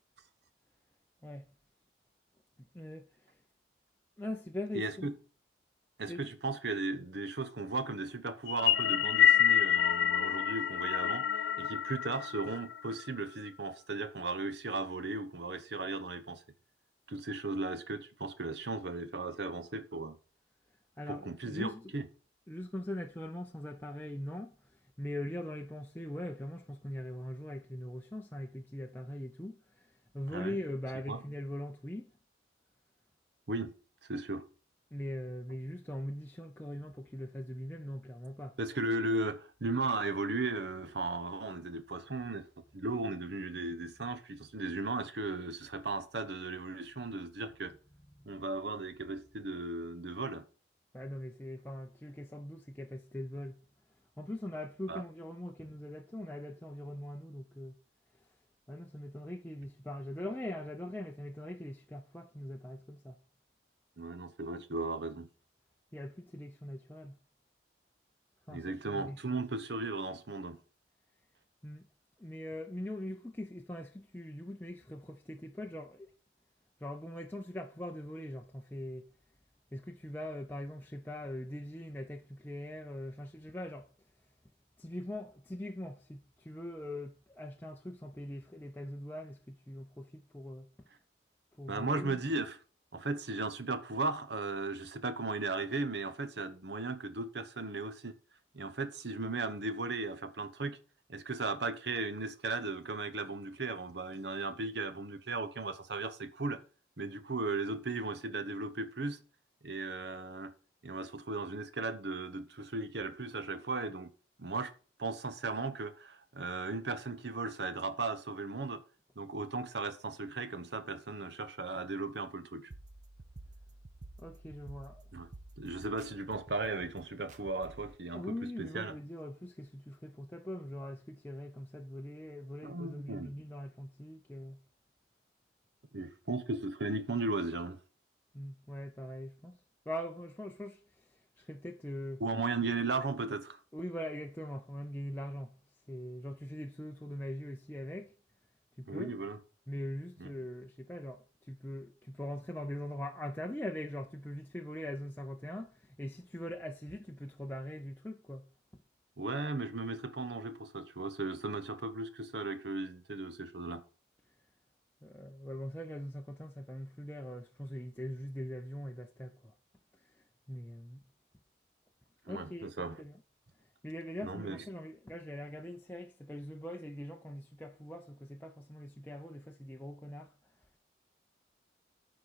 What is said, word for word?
Ouais. Euh, non, c'est pas Et est-ce facile. que, est-ce que C'est- tu penses qu'il y a des, des choses qu'on voit comme des super pouvoirs un peu de bande dessinée euh, aujourd'hui ou qu'on voyait avant et qui plus tard seront possibles physiquement? C'est-à-dire qu'on va réussir à voler ou qu'on va réussir à lire dans les pensées. Toutes ces choses-là, est-ce que tu penses que la science va les faire assez avancer pour, euh, pour Alors, qu'on puisse dire juste, ok? juste comme ça, naturellement, sans appareil, non. Mais euh, lire dans les pensées, ouais, clairement, je pense qu'on y arrivera un jour avec les neurosciences, hein, avec les petits appareils et tout. Ah ouais, Voler, euh, bah, tu avec une crois? aile volante, oui. Oui, c'est sûr. Mais, euh, mais juste en modifiant le corps humain pour qu'il le fasse de lui-même, non, clairement pas. Parce que le, le- l'humain a évolué, euh, enfin, avant on était des poissons, on est sorti de l'eau, on est devenu des, des singes, puis ensuite des humains. Est-ce que ce serait pas un stade de l'évolution de se dire que on va avoir des capacités de, de vol? Ouais, non, mais c'est. Enfin, tu veux qu'elle sorte d'où ces capacités de vol? En plus, on n'a plus aucun Ah, environnement auquel nous adapter, on a adapté l'environnement à nous, donc. euh, Ouais, non, ça m'étonnerait qu'il y ait des super. J'adorerais, hein, j'adorerais, mais ça m'étonnerait qu'il y ait des super pouvoirs qui nous apparaissent comme ça. ouais, non, c'est vrai, tu dois avoir raison. Il n'y a plus de sélection naturelle. Enfin, si, je Exactement, connais. tout le monde peut survivre dans ce monde. Hmm. Mais, euh, mais non, du coup, qu'est-ce enfin, est-ce que tu, du coup, tu m'as dit que tu ferais profiter tes potes, genre, genre, bon, mettons le super pouvoir de voler, genre, t'en fais. Est-ce que tu vas, euh, par exemple, je sais pas, euh, dévier une attaque nucléaire, euh, enfin, je sais je sais pas, genre, typiquement, typiquement, si tu veux euh, acheter un truc sans payer les frais, les taxes de douane, est-ce que tu en profites pour, euh, pour Bah, moi, je voler? me dis, euh, en fait, si j'ai un super pouvoir, euh, je sais pas comment il est arrivé, mais en fait, il y a moyen que d'autres personnes l'aient aussi. Et en fait, si je me mets à me dévoiler et à faire plein de trucs, est-ce que ça va pas créer une escalade euh, comme avec la bombe nucléaire? On va, il y a un pays qui a la bombe nucléaire, ok, on va s'en servir, c'est cool, mais du coup, euh, les autres pays vont essayer de la développer plus, et, euh, et on va se retrouver dans une escalade de, de tout celui qui a le plus à chaque fois. Et donc, moi, je pense sincèrement que euh, une personne qui vole, ça aidera pas à sauver le monde. Donc autant que ça reste un secret, comme ça personne ne cherche à, à développer un peu le truc. Ok, je vois. Ouais. Je sais pas si tu penses pareil avec ton super pouvoir à toi qui est un Oui, peu plus oui, mais moi je veux spécial. dire euh, plus qu'est-ce que tu ferais pour ta pomme? Genre, est-ce que tu irais comme ça de voler, voler et te poser au milieu d'une île dans l'Atlantique euh, Je pense que ce serait uniquement du loisir. hmm, Ouais, pareil, je pense. Bah, je pense, je pense, je pense que je serais peut-être. euh, Ou un moyen de gagner de l'argent peut-être. Oui, voilà, exactement, on va de gagner de l'argent. C'est genre, tu fais des pseudo tours de magie aussi avec, tu Oui, peux, voilà. mais euh, juste, Mm. euh, je sais pas, genre, tu peux, tu peux rentrer dans des endroits interdits avec, genre, tu peux vite fait voler à la zone cinquante et un, et un, et si tu voles assez vite, tu peux te rebarrer du truc, quoi. Ouais, mais je me mettrais pas en danger pour ça, tu vois. Ça, ça m'attire pas plus que ça la curiosité de ces choses-là. Euh, ouais, bon, c'est vrai que la zone cinquante et un, ça a quand même plus l'air. euh, je pense qu'ils testent juste des avions et basta, quoi. Mais. euh, Ouais, Ok, c'est ça. très bien. Mais d'ailleurs, ça Non, me fait mais penser, j'ai envie- là, je vais aller regarder une série qui s'appelle The Boys avec des gens qui ont des super pouvoirs, sauf que c'est pas forcément des super héros, des fois, c'est des gros connards.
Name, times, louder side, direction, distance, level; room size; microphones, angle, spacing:
voice 1, 2.7-3.4 4.2-5.1 6.1-6.3 21.0-21.8 22.5-24.7 25.0-32.1 34.9-38.6 48.2-48.3 50.9-53.6 54.2-57.8 58.7-63.2 65.9-67.2 68.5-69.2 71.6-71.9 72.2-76.1 76.8-79.1 79.7-83.9 84.8-90.9 91.6-92.2 124.2-125.0 128.1-134.6 138.3-139.6 139.9-141.1 141.4-142.2 143.7-145.6 145.9-148.1 148.8-149.1 149.7-158.5 165.0-169.5 170.1-171.0 172.3-172.7 173.0-173.2 173.8-180.3, left 1 dB, 10° left, 0.5 m, -42 dB
voice 2, 4.7-5.2 6.0-16.4 17.1-20.2 21.1-22.1 30.3-30.6 31.1-31.2 33.5-33.7 34.1-34.5 38.6-42.5 42.7-47.7 48.3-50.4 54.9-55.0 64.0-65.3 68.5-70.6 91.7-92.6 92.9-98.2 98.5-100.8 101.1-106.6 107.0-109.2 109.6-110.5 110.8-114.1 114.4-114.7 115.0-118.8 119.2-122.7 125.1-125.3 125.6-129.0 132.6-133.3 135.9-137.8 142.2-143.6 148.9-149.4 150.2-150.3 159.2-163.8 172.3-173.0 174.2-174.6, right 3 dB, 70° right, 0.9 m, -36 dB
sound 1, 8.5-13.0, left 9 dB, 75° left, 0.4 m, -27 dB
sound 2, 122.7-128.0, right 2 dB, 40° right, 0.7 m, -52 dB
9.8 x 4.3 x 6.2 m
head